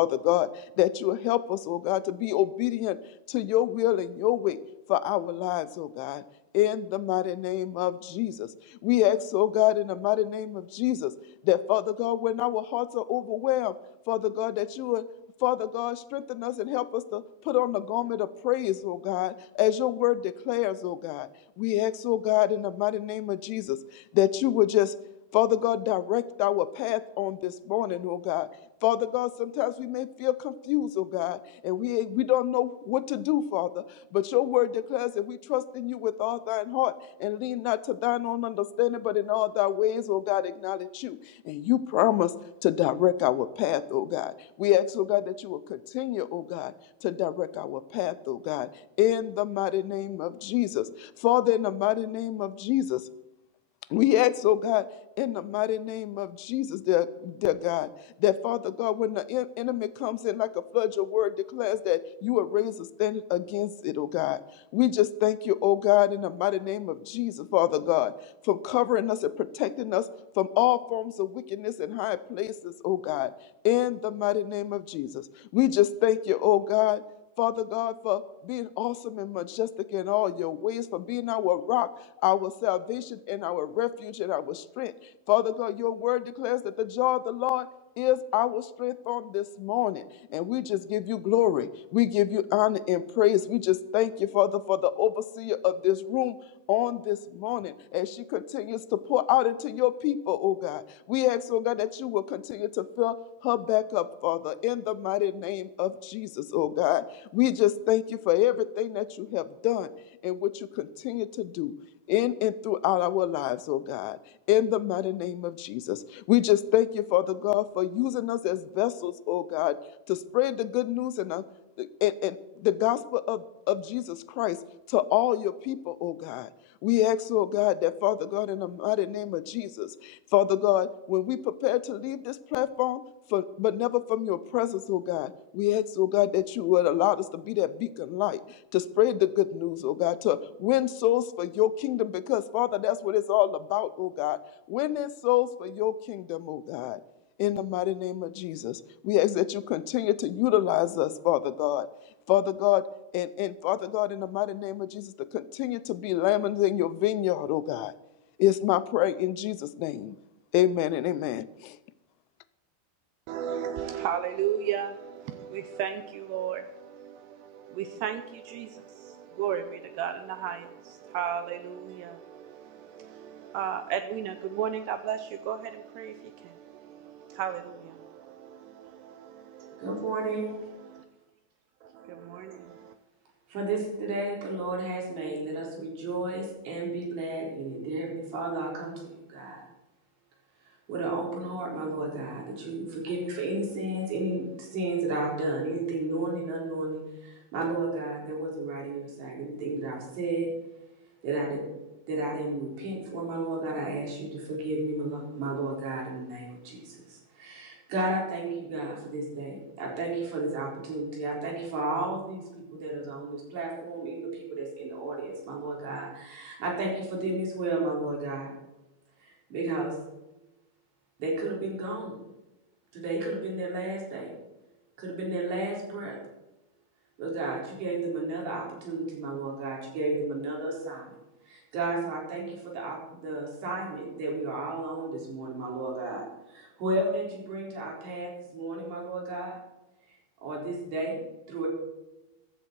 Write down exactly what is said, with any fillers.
Father God, that you will help us, oh God, to be obedient to your will and your way for our lives, oh God, in the mighty name of Jesus. We ask, oh God, in the mighty name of Jesus, that, Father God, when our hearts are overwhelmed, Father God, that you will, Father God, strengthen us and help us to put on the garment of praise, oh God, as your word declares, oh God. We ask, oh God, in the mighty name of Jesus, that you will just, Father God, direct our path on this morning, oh God. Father God, sometimes we may feel confused, oh God, and we, we don't know what to do, Father. But your word declares that we trust in you with all thine heart and lean not to thine own understanding, but in all thy ways, oh God, acknowledge you. And you promise to direct our path, oh God. We ask, oh God, that you will continue, oh God, to direct our path, oh God, in the mighty name of Jesus. Father, in the mighty name of Jesus, we ask, oh God, in the mighty name of Jesus, dear, dear God, that, Father God, when the enemy comes in like a flood, your word declares that you will raise a standard against it, oh God. We just thank you, oh God, in the mighty name of Jesus, Father God, for covering us and protecting us from all forms of wickedness in high places, oh God, in the mighty name of Jesus. We just thank you, oh God, Father God, for being awesome and majestic in all your ways, for being our rock, our salvation, and our refuge and our strength. Father God, your word declares that the joy of the Lord is our strength on this morning. And we just give you glory. We give you honor and praise. We just thank you, Father, for the overseer of this room on this morning as she continues to pour out into your people, oh God. We ask, oh God, that you will continue to fill her back up, Father, in the mighty name of Jesus, oh God. We just thank you for everything that you have done and what you continue to do in and throughout our lives, oh God, in the mighty name of Jesus. We just thank you, Father God, for using us as vessels, oh God, to spread the good news and, uh, and, and the gospel of, of Jesus Christ to all your people, oh God. We ask, oh God, that, Father God, in the mighty name of Jesus, Father God, when we prepare to leave this platform, for, but never from your presence, oh God, we ask, oh God, that you would allow us to be that beacon light, to spread the good news, oh God, to win souls for your kingdom, because, Father, that's what it's all about, oh God, winning souls for your kingdom, oh God. In the mighty name of Jesus, we ask that you continue to utilize us, Father God. Father God, and, and Father God, in the mighty name of Jesus, to continue to be lambs in your vineyard, oh God. It's my prayer in Jesus' name. Amen and amen. Hallelujah. We thank you, Lord. We thank you, Jesus. Glory be to God in the highest. Hallelujah. Uh, Edwina, good morning. God bless you. Go ahead and pray if you can. Hallelujah. Good morning. Good morning. For this day the Lord has made, let us rejoice and be glad in it. Dear Heavenly Father, I come to you, God, with an open heart, my Lord God, that you forgive me for any sins, any sins that I've done, anything knowingly and unknowingly, my Lord God, that wasn't right in your sight, anything that I've said that I did, that I didn't repent for, my Lord God, I ask you to forgive me, my Lord God, in the name of Jesus. God, I thank you, God, for this day. I thank you for this opportunity. I thank you for all these people that are on this platform, even the people that's in the audience, my Lord God. I thank you for them as well, my Lord God, because they could have been gone. Today could have been their last day, could have been their last breath. But God, you gave them another opportunity, my Lord God. You gave them another assignment. God, so I thank you for the the assignment that we are all on this morning, my Lord God. Whoever that you bring to our path this morning, my Lord God, or this day, through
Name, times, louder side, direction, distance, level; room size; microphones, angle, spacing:
voice 1, 0.0-3.0 3.3-4.6 4.9-6.2 6.5-11.1 11.4-13.8 14.1-15.0 15.4-21.3 21.6-24.9 25.3-28.5 28.8-33.8 34.1-36.9 37.2-41.2 41.5-42.3 42.6-46.7 47.0-48.7 49.0-53.0 53.9-54.9 55.2-57.9 58.2-64.4 64.7-68.1 68.4-70.1 70.4-73.3 73.7-75.3 75.5-77.0 77.4-81.9 82.2-84.9 85.3-87.7 88.0-90.0 90.3-96.4 96.7-100.8 101.1-103.2 103.4-109.9 110.2-111.7 112.1-114.2 114.5-119.8 120.1-121.4 121.8-124.6 124.9-126.5 126.8-133.0 133.3-138.4 138.7-144.4 144.7-147.0 147.4-151.9 152.3-152.8 153.1-157.9 158.4-160.2 160.5-161.8, left 14 dB, 90° left, 3.0 m, -26 dB
voice 2, 163.3-180.2 180.5-181.0 181.8-182.9, right 9 dB, 80° right, 2.5 m, -35 dB
voice 3, 179.8-180.7 183.5-189.6 190.9-200.5 201.2-201.6 202.1-218.5 219.2-220.0 221.2-222.2 222.9-224.3 225.0-226.2 227.2-231.1 231.5-239.6 240.4-241.7, right 2 dB, 65° right, 6.1 m, -33 dB
15.0 x 11.0 x 4.5 m
omnidirectional pair, 5.5 m